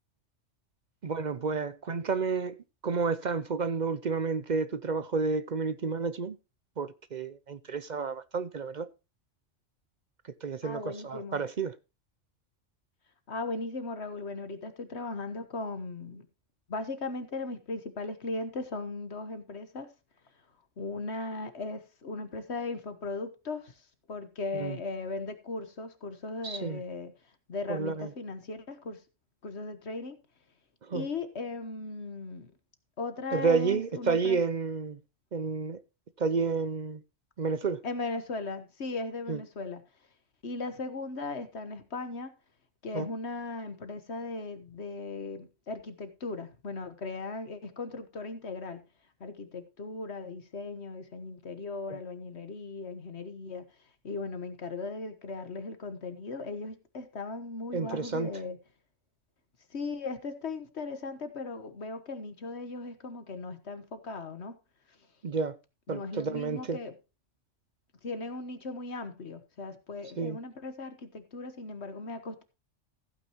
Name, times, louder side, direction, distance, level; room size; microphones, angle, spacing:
voice 1, 1.0-2.6 2.8-6.4 6.8-8.9 10.4-11.8 24.5-24.8 26.4-26.8 27.7-28.1 30.8-31.1 33.3-35.0 35.3-35.8 36.2-37.0 37.4-37.8 39.3-39.4 42.9-43.1 51.9-52.0 57.7-58.3 65.2-65.6 65.9-66.8 70.2-70.4, right 5 dB, 45° right, 0.6 m, -30 dB
voice 2, 10.6-11.4 13.3-16.3 16.7-19.9 20.8-23.7 24.1-27.1 27.5-29.0 29.4-30.2 30.9-32.5 33.0-34.4 37.8-39.8 40.4-42.3 42.8-48.8 49.2-53.7 54.0-58.6 59.7-64.6 65.9-66.9 68.0-72.4, left 3 dB, 60° left, 1.6 m, -37 dB
15.0 x 8.8 x 2.9 m
omnidirectional pair, 1.3 m